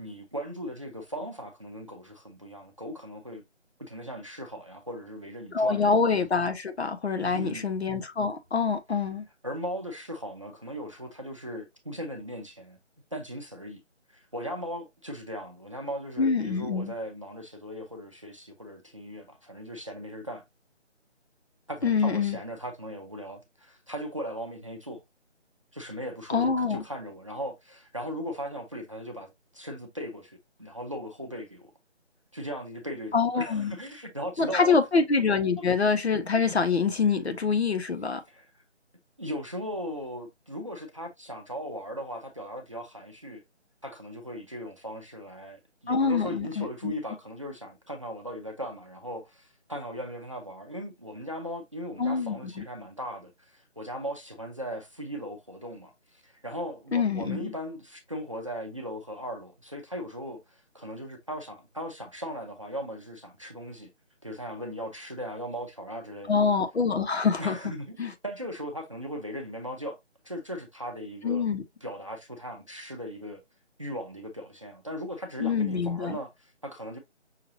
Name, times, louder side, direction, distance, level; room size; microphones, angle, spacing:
voice 1, 0.0-3.4 3.8-6.0 7.2-7.6 9.4-12.8 13.1-13.8 14.1-20.4 21.7-25.0 25.7-31.7 32.3-34.8 38.3-38.5 39.2-43.4 43.8-63.9 64.2-66.4 67.4-68.0 68.2-70.0 70.2-71.5 71.8-73.4 73.8-77.0, equal, 25° right, 0.6 m, -38 dB
voice 2, 5.5-9.2 16.2-16.9 21.8-22.4 26.3-26.8 33.1-33.7 34.4-38.2 45.9-46.9 52.0-52.6 56.9-57.5 66.3-67.7 68.0-68.1 71.2-71.6 75.4-76.2, left 5 dB, 60° left, 1.1 m, -25 dB
5.8 x 2.7 x 2.7 m
figure-of-eight pair, 165°, 36 cm